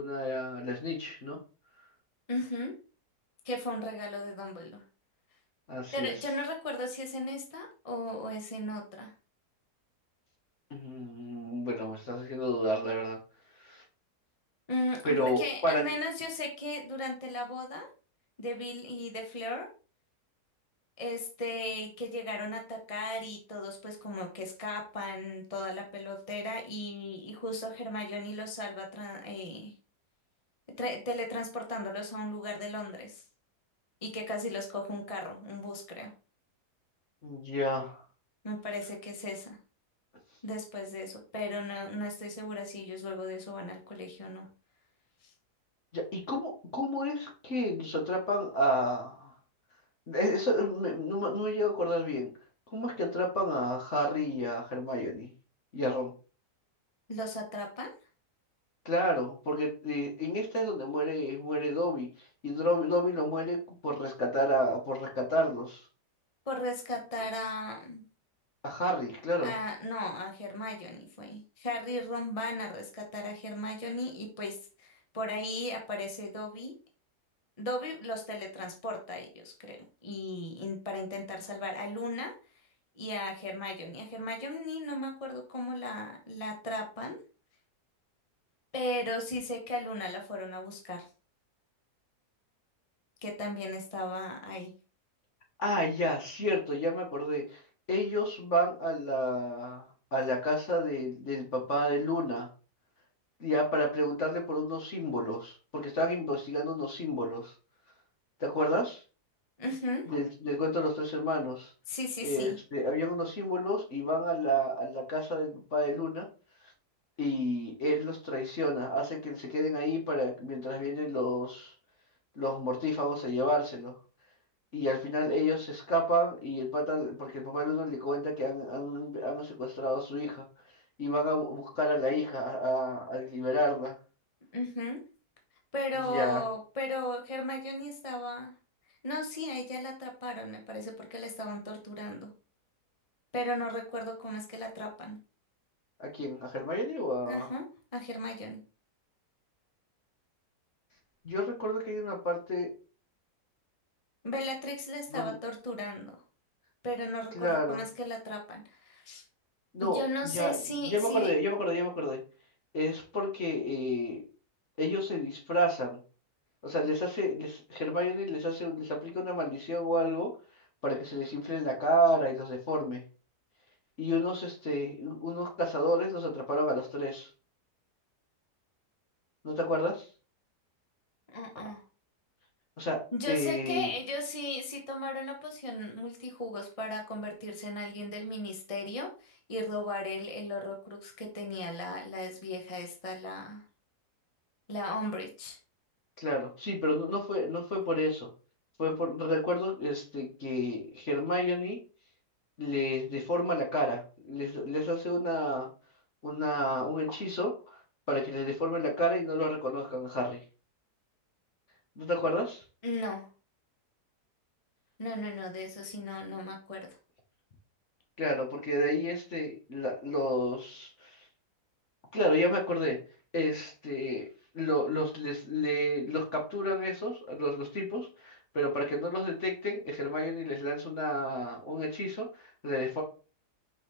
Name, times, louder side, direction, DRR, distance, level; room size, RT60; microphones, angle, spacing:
voice 1, 0.0-1.4 5.7-6.1 10.7-13.2 13.6-13.8 15.0-15.9 37.2-38.0 45.9-49.3 50.1-52.3 52.7-55.3 55.7-56.1 58.8-62.1 62.4-65.8 68.6-69.6 95.6-97.6 97.9-102.5 103.4-107.5 108.4-109.0 110.1-111.7 112.2-116.3 117.2-121.7 122.4-124.0 124.7-130.5 131.0-133.9 136.1-136.4 146.0-147.5 151.2-152.7 155.1-155.3 157.3-157.8 159.7-162.2 162.7-164.2 164.8-166.0 166.6-170.3 170.8-173.0 174.0-177.3 179.4-180.0 182.8-183.9 196.2-198.3 198.8-201.8 202.6-205.7 206.2-207.8 208.1-210.4 212.0-212.6 218.2-221.2 222.1-223.0 223.3-224.2 224.5-233.0, left 1 dB, 45° left, 1 dB, 1.6 m, -31 dB
voice 2, 2.3-2.7 3.4-4.8 5.9-9.1 14.7-17.9 18.4-19.7 21.0-29.7 30.8-33.2 34.0-36.1 38.4-39.6 40.4-44.4 45.2-45.3 57.1-57.9 66.5-68.0 69.4-76.7 77.6-79.8 80.0-82.3 83.0-87.2 88.7-91.1 93.2-94.7 109.6-110.0 111.9-112.6 134.5-135.0 135.7-138.5 139.0-142.3 143.3-145.2 147.3-147.6 147.9-148.6 154.2-156.2 156.8-159.2 159.8-161.3 181.3-181.8 183.1-193.6 194.7-195.6 212.8-213.3 215.0-216.8, left 1 dB, 25° left, 2 dB, 1.1 m, -36 dB
5.6 x 5.2 x 3.3 m, 0.35 s
omnidirectional pair, 1.8 m